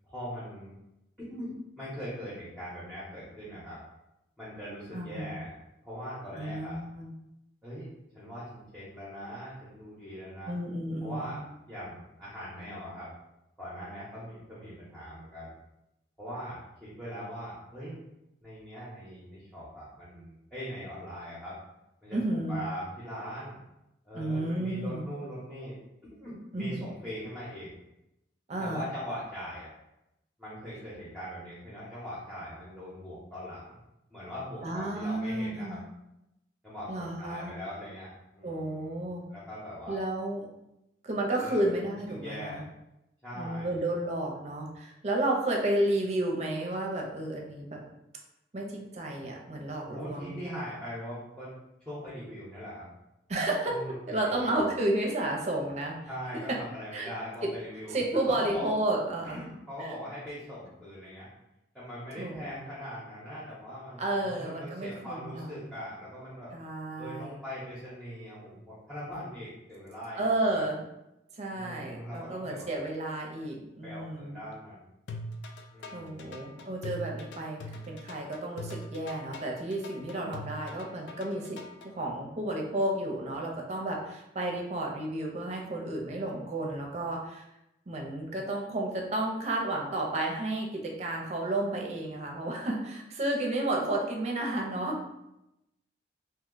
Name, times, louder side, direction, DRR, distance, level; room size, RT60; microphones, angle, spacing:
voice 1, 0.0-0.7 1.3-3.8 4.4-5.5 5.8-6.8 7.6-7.9 8.1-10.5 11.0-11.4 11.7-13.1 13.6-15.5 16.2-18.0 18.4-21.6 22.0-22.2 22.5-23.6 24.0-25.8 26.1-27.7 28.6-29.7 30.4-33.8 34.1-35.8 36.6-39.0 39.3-40.0 41.4-41.7 42.1-42.6 43.2-43.9 49.8-51.5 51.8-52.9 53.7-54.7 56.1-58.0 58.3-58.7 59.3-61.3 61.7-66.5 67.0-70.7 71.5-72.7 73.8-74.9 75.7-76.3, equal, ahead, -10 dB, 0.8 m, -41 dB
voice 2, 4.9-5.4 6.3-7.1 10.5-11.4 22.1-22.6 24.1-25.0 26.5-26.8 28.5-28.9 34.6-35.9 36.9-37.5 38.4-39.2 39.9-40.5 41.0-42.6 43.3-47.8 48.5-50.4 53.3-53.7 54.1-56.0 56.5-56.6 56.9-57.1 57.4-57.5 57.9-59.5 59.8-59.9 62.2-62.6 64.0-65.6 66.5-67.4 70.2-70.8 71.3-74.4 75.9-81.6 81.8-87.4 87.9-95.1, right 1 dB, 40° right, -1 dB, 0.5 m, -32 dB
sound 1, 75.1-81.9, left 1 dB, 85° left, 0.4 m, -41 dB
2.7 x 2.2 x 3.7 m, 0.89 s
head